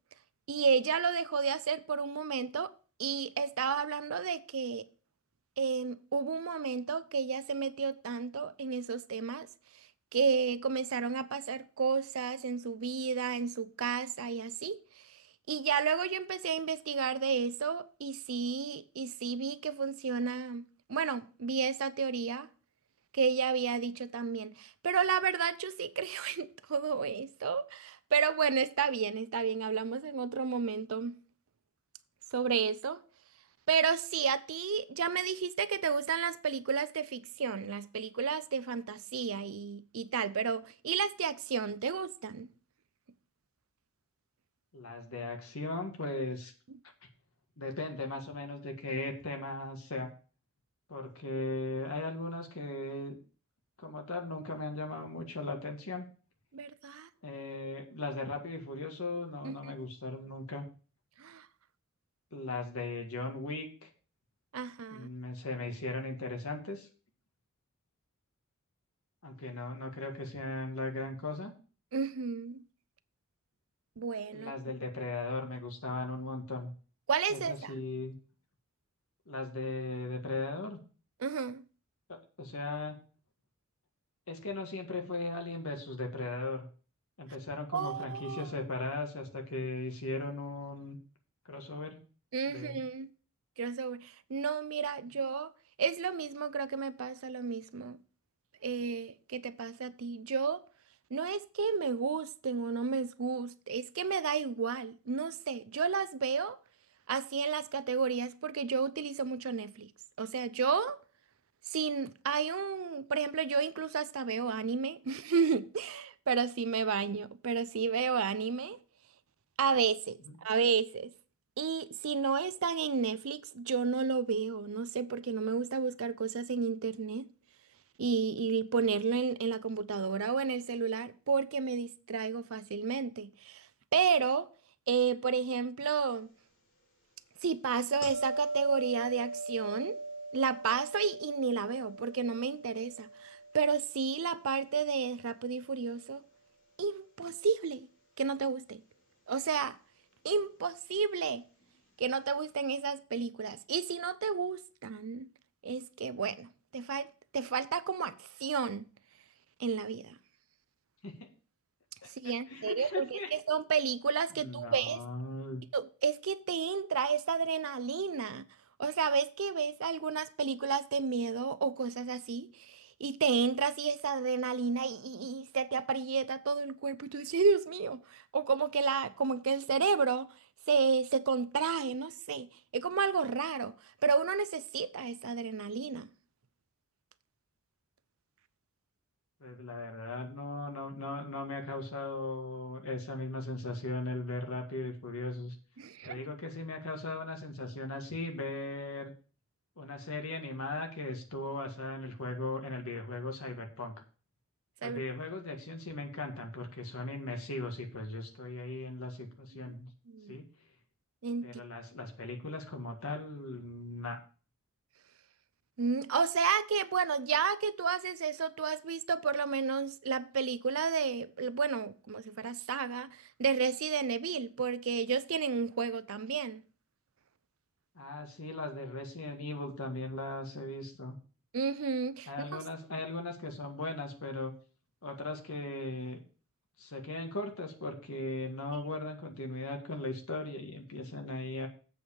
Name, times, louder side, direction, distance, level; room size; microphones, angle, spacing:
voice 1, 0.5-2.7 3.0-4.9 5.6-9.5 10.1-14.8 15.5-20.6 20.9-22.5 23.1-31.2 32.3-33.0 33.7-42.5 56.5-57.1 59.4-59.6 61.2-61.5 64.5-65.1 71.9-72.6 74.0-74.5 77.1-77.7 81.2-81.6 87.7-88.4 92.3-93.1 93.6-95.5 95.8-98.0 98.6-100.6 101.1-106.6 107.1-109.9 110.2-111.0 111.7-118.8 119.6-121.1 121.6-127.3 128.0-133.6 133.9-134.5 134.9-136.3 137.4-140.0 140.3-146.2 146.8-147.9 148.2-148.8 149.3-149.8 150.2-151.4 152.0-155.3 155.6-157.1 157.3-158.1 158.4-158.9 159.6-160.2 162.2-165.0 165.7-168.5 168.8-180.3 180.7-182.5 182.7-183.7 184.0-186.1 195.8-196.2 204.8-205.0 209.7-209.8 210.1-210.4 211.2-211.5 215.8-223.1 223.4-226.6 231.5-232.6, right 6 dB, 70° right, 0.6 m, -31 dB
voice 2, 44.7-46.5 47.6-50.1 50.9-53.2 53.8-56.0 57.2-60.6 62.3-63.9 64.9-66.9 69.2-71.5 74.3-76.7 77.3-78.1 79.3-80.8 82.1-83.0 84.3-86.7 87.2-91.0 91.5-92.0 92.4-92.8 120.2-120.3 161.0-161.3 162.2-163.3 164.4-165.6 189.4-195.5 196.0-199.1 199.8-203.9 204.8-209.9 210.3-210.5 211.4-214.2 227.9-231.2 232.3-234.5 235.0-236.2 236.8-241.7, left 2 dB, 80° left, 1.8 m, -38 dB
sound 1, 138.0-145.0 150.3-150.4, right 3 dB, 60° left, 3.1 m, -40 dB
7.8 x 5.1 x 7.1 m
head